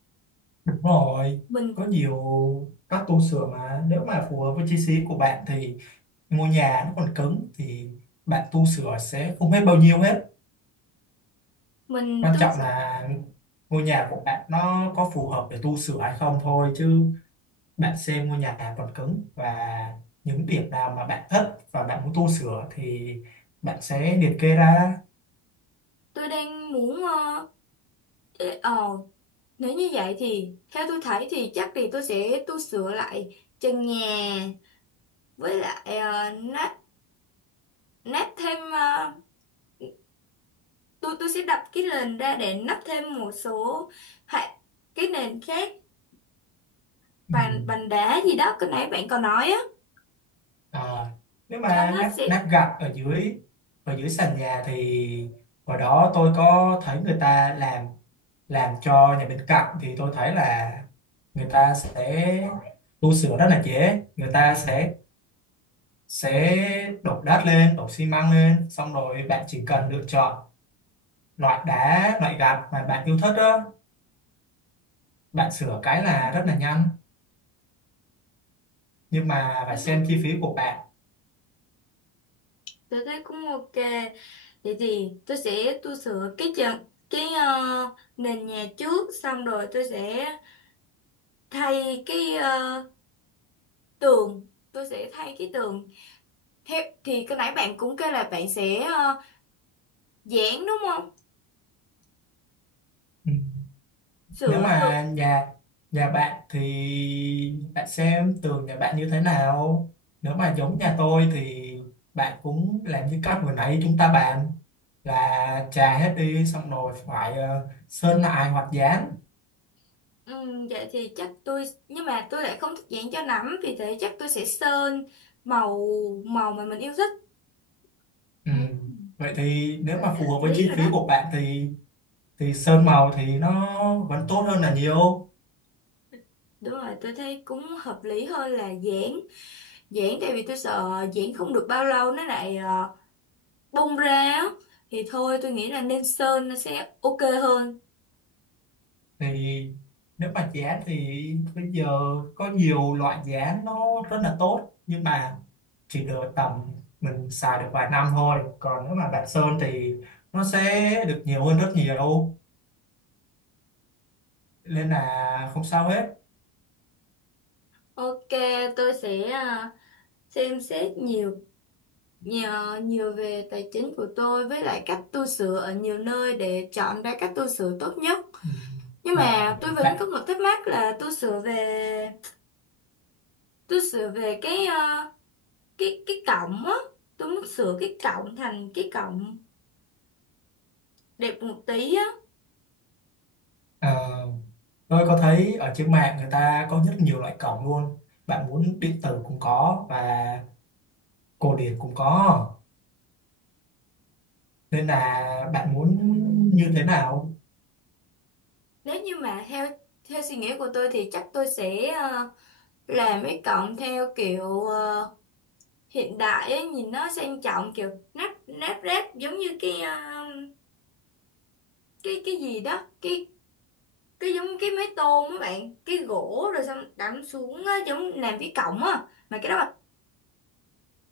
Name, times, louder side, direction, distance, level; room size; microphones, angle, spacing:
voice 1, 0.7-1.4 1.8-5.9 6.3-8.0 8.3-10.3 12.2-13.3 13.7-17.1 17.8-20.0 20.2-23.2 23.6-25.0 47.3-47.6 50.7-51.1 51.5-53.4 53.9-55.3 55.7-57.9 58.5-60.8 61.3-62.7 63.0-64.9 66.1-70.4 71.4-73.7 75.3-76.9 79.1-80.8 103.2-103.7 104.5-105.5 105.9-109.9 110.2-111.9 112.1-114.6 115.0-119.1 128.4-128.9 129.2-131.8 132.4-135.2 149.2-149.8 150.2-155.4 155.9-156.8 157.0-162.3 164.6-166.1 178.4-178.9 179.1-180.0 193.8-194.4 194.9-198.0 198.3-200.5 201.4-202.5 204.7-207.3, equal, 20° left, 1.4 m, -23 dB
voice 2, 11.9-12.4 26.1-27.4 28.4-29.0 29.6-34.6 35.4-36.7 38.0-39.2 39.8-39.9 41.0-44.5 45.0-45.7 47.3-49.6 51.7-52.3 76.2-76.4 79.7-80.3 82.9-86.8 87.1-87.9 88.2-90.6 91.5-92.9 94.0-94.5 94.7-96.2 96.7-99.3 100.3-101.1 104.4-104.9 120.3-127.1 128.5-129.1 130.0-130.9 136.6-142.9 143.7-144.5 144.9-147.8 168.0-169.7 170.3-171.4 172.2-178.7 179.0-182.2 183.7-185.1 185.8-186.9 187.2-189.4 191.2-192.2 208.8-209.7 210.1-212.3 212.9-215.1 215.9-220.5 222.0-223.2 224.2-229.6, left 5 dB, 70° left, 0.8 m, -27 dB
2.8 x 2.1 x 2.6 m
supercardioid pair, 95°, 45 cm